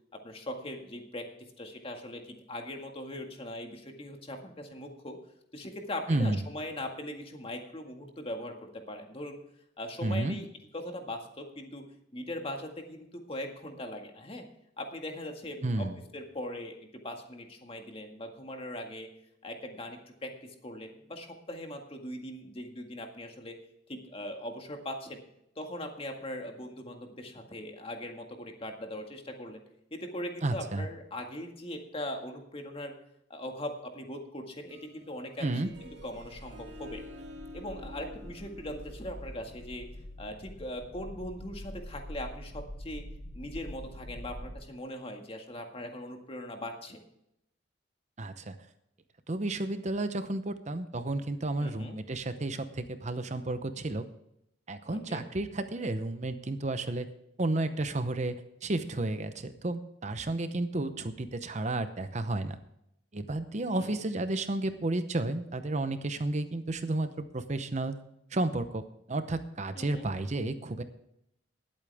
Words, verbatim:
আপনার শখের যেই প্র্যাকটিসটা সেটা আসলে ঠিক আগের মতো হয়ে উঠছে না। এই বিষয়টি হচ্ছে আপনার কাছে মুখ্য। তো সেক্ষেত্রে আপনি না হুম, সময় না পেলে কিছু মাইক্রো মুহূর্ত ব্যবহার করতে পারেন। ধরুন আ সময় হুম, নেই এই কথাটা বাস্তব কিন্তু গিটার বাজাতে কিন্তু কয়েক ঘন্টা লাগে না, হ্যাঁ? আপনি দেখা যাচ্ছে হুম, অফিসের পরে একটু পাঁচ মিনিট সময় দিলেন বা ঘুমানোর আগে একটা গান একটু প্র্যাকটিস করলেন বা সপ্তাহে মাত্র দুই দিন যেই দুই দিন আপনি আসলে ঠিক আ অবসর পাচ্ছেন, তখন আপনি আপনার বন্ধু-বান্ধবদের সাথে আগের মতো করে একটু আড্ডা দেওয়ার চেষ্টা করলেন। এতে করে কিন্তু আচ্ছা। আপনার আগের যে একটা অনুপ্রেরণার আ অভাব আপনি বোধ করছেন, এটি কিন্তু হুম, অনেকাংশেই কিন্তু কমানো সম্ভব হবে। এবং আরেকটা বিষয় একটু জানতে চাচ্ছিলাম আপনার কাছে যে, আ ঠিক আ কোন বন্ধুর সাথে থাকলে আপনি সবচেয়ে নিজের মতো থাকেন বা আপনার কাছে মনে হয় যে আসলে আপনার এখন অনুপ্রেরণা বাড়ছে? আচ্ছা। এটা তো বিশ্ববিদ্যালয়ে যখন পড়তাম তখন কিন্তু আমার হু, হু। রুমমেটের সাথেই সবথেকে ভালো সম্পর্ক ছিল। এখন ওকে। চাকরির খাতিরে রুমমেট কিন্তু আসলে অন্য একটা শহরে শিফট হয়ে গেছে। তো তার সঙ্গে কিন্তু ছুটিতে ছাড়া আর দেখা হয় না। এ বাদ দিয়ে অফিসে যাদের সঙ্গে পরিচয় তাদের অনেকের সঙ্গেই কিন্তু শুধুমাত্র প্রফেশনাল সম্পর্ক। অর্থাৎ হু, কাজের হু। বাইরে খুব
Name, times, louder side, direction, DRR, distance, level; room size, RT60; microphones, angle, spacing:
voice 1, 0.2-1.2 1.6-5.2 5.5-9.4 9.8-10.5 10.7-11.8 12.1-14.4 14.8-15.9 16.1-19.1 19.4-23.6 23.9-25.2 25.6-29.6 29.9-32.9 33.3-37.0 37.5-39.9 40.2-43.1 43.3-47.0 51.6-52.0 54.9-55.2 63.7-64.0 69.7-70.1, left 1 dB, 30° left, 3 dB, 1.9 m, -40 dB
voice 2, 10.0-10.4 15.6-15.9 30.4-30.8 35.4-35.7 48.2-48.6 49.3-54.0 54.7-57.1 57.4-62.6 63.1-68.0 68.3-70.8, right 2 dB, 40° right, 10 dB, 0.8 m, -32 dB
Harp, 34.6-40.1, left 1 dB, 75° right, 2.5 m, -50 dB
sound 1, 35.7-44.5, equal, 90° left, 3.8 m, -45 dB
20.0 x 8.5 x 3.5 m, 0.79 s
head